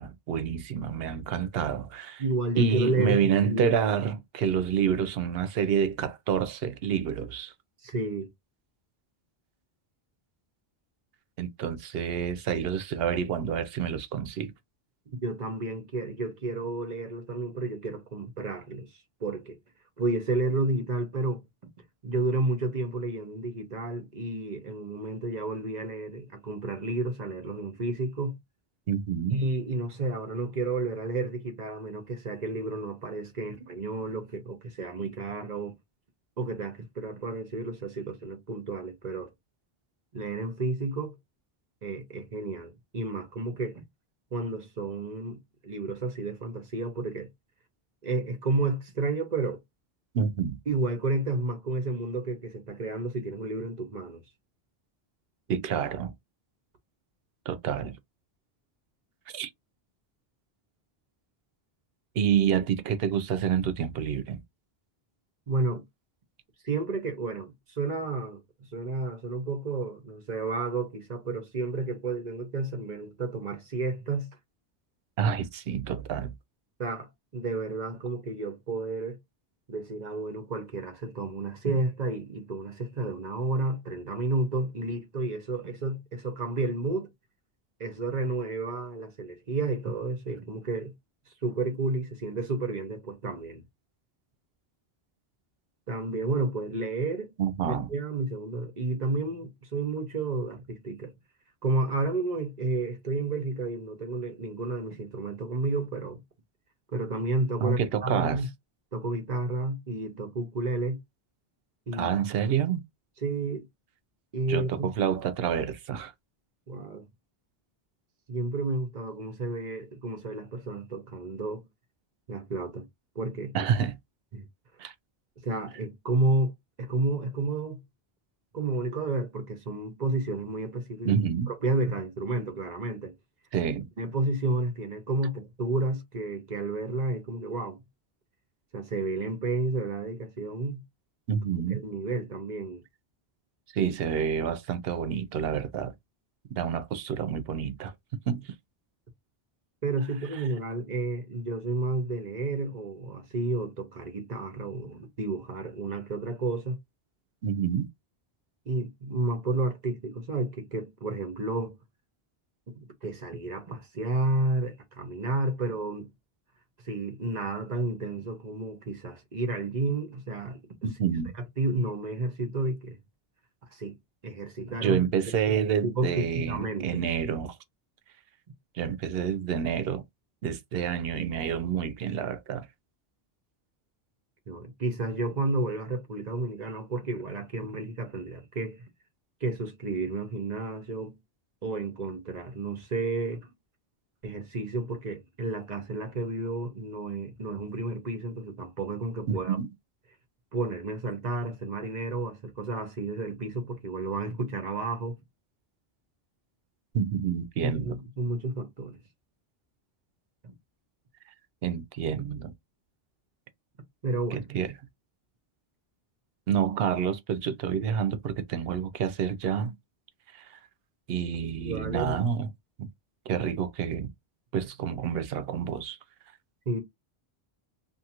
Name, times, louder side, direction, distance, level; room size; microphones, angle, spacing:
voice 1, 0.0-2.2 2.6-7.5 11.4-14.5 28.9-29.4 50.1-50.6 55.5-56.1 57.5-57.9 59.3-59.5 62.2-64.4 75.2-76.3 97.4-97.9 107.6-108.4 111.9-112.8 114.5-116.1 123.5-124.0 124.8-124.9 131.0-131.5 133.5-133.9 141.3-141.8 143.7-145.9 146.6-147.9 148.3-148.5 150.3-150.4 157.4-157.9 170.8-171.3 174.8-177.6 178.7-180.0 180.4-182.7 199.3-199.7 206.9-208.0 211.6-212.5 214.3-214.7 216.5-219.7 220.3-220.6 221.1-222.5 222.8-222.9 223.3-224.1 224.5-226.0, right 8 dB, 75° right, 0.8 m, -28 dB
voice 2, 2.2-3.8 7.8-8.3 15.1-18.9 19.2-19.6 20.0-21.4 22.0-28.4 29.3-35.7 36.4-39.3 40.1-41.2 41.8-43.9 44.3-47.3 48.0-49.6 50.7-54.2 65.5-65.8 66.6-68.4 68.7-74.3 76.8-79.2 79.7-87.1 87.8-90.9 91.4-93.6 95.9-97.3 97.9-101.1 101.6-106.2 106.9-108.5 108.9-111.0 111.9-112.1 113.2-113.7 114.3-114.9 116.7-117.1 118.3-121.7 122.3-122.9 123.2-123.5 124.3-124.4 125.4-126.5 126.8-127.8 128.5-131.2 131.5-133.1 134.0-137.8 138.7-140.8 141.3-141.4 141.7-142.8 149.8-156.8 158.7-161.8 162.7-166.1 166.8-170.6 171.6-173.0 173.7-173.9 174.2-175.0 175.8-177.0 184.5-188.8 189.4-191.2 191.6-193.5 194.2-199.6 200.5-205.2 207.6-209.0 210.4-210.5 214.0-214.4 221.6-222.2 226.7-226.8, right 2 dB, 50° right, 0.8 m, -31 dB
2.6 x 2.4 x 2.8 m
omnidirectional pair, 1.0 m